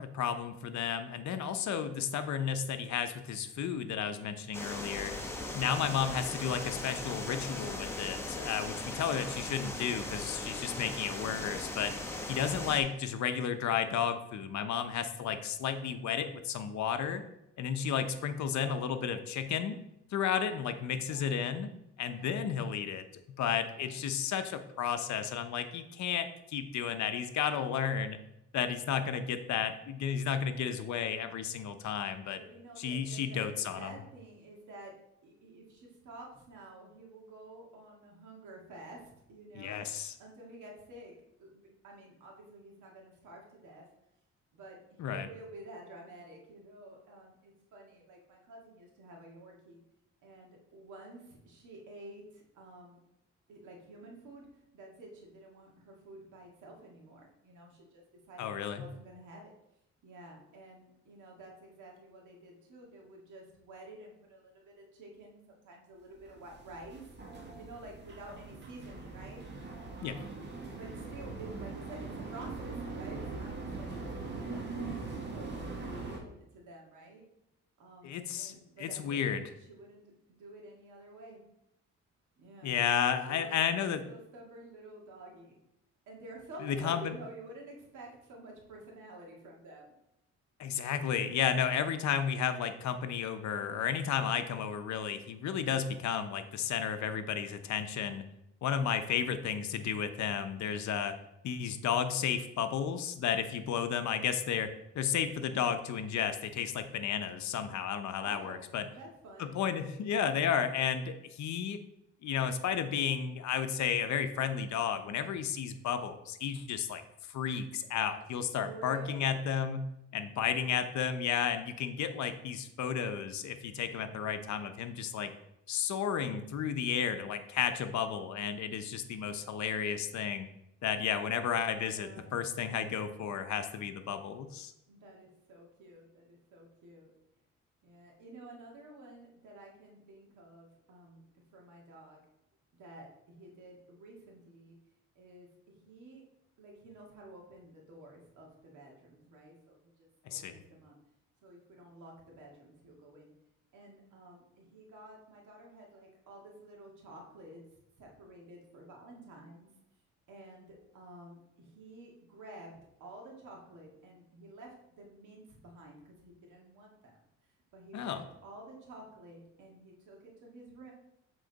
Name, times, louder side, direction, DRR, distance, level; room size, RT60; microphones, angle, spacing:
voice 1, 0.0-5.1 5.5-11.9 12.3-17.2 17.6-19.8 20.1-21.7 22.0-23.0 23.4-28.2 28.5-32.4 32.8-33.9 39.5-40.1 45.0-45.3 58.4-58.9 70.0-70.2 78.0-79.4 82.6-84.0 86.6-87.2 90.6-98.3 98.6-101.2 101.4-108.9 109.4-111.8 112.2-117.0 117.3-119.9 120.1-125.3 125.7-130.5 130.8-134.7 150.3-150.6 167.9-168.2, left 8 dB, 65° left, 9 dB, 0.7 m, -33 dB
sound 1, 4.5-12.8, left 2 dB, 10° left, 1.0 m, -39 dB
voice 2, 20.2-20.6 21.0-21.3 22.0-22.5 23.6-23.9 32.3-34.9 35.2-39.8 40.2-41.1 41.4-43.8 44.5-49.8 50.2-53.0 53.5-59.5 60.0-67.1 67.5-69.4 69.9-70.4 70.7-77.3 77.8-81.4 82.4-82.8 83.3-85.5 86.1-89.9 108.2-109.5 118.6-119.5 131.4-132.4 134.9-137.1 137.8-141.2 141.5-142.2 142.7-144.7 145.2-146.2 146.6-149.9 150.3-151.0 151.4-153.3 153.7-157.6 158.0-159.7 160.3-167.2 167.7-170.9, right 1 dB, 80° right, -1 dB, 1.9 m, -51 dB
sound 2, 66.2-76.2, right 3 dB, 35° right, 1.6 m, -41 dB
7.4 x 3.9 x 3.9 m, 0.84 s
cardioid pair, 90°, 30 cm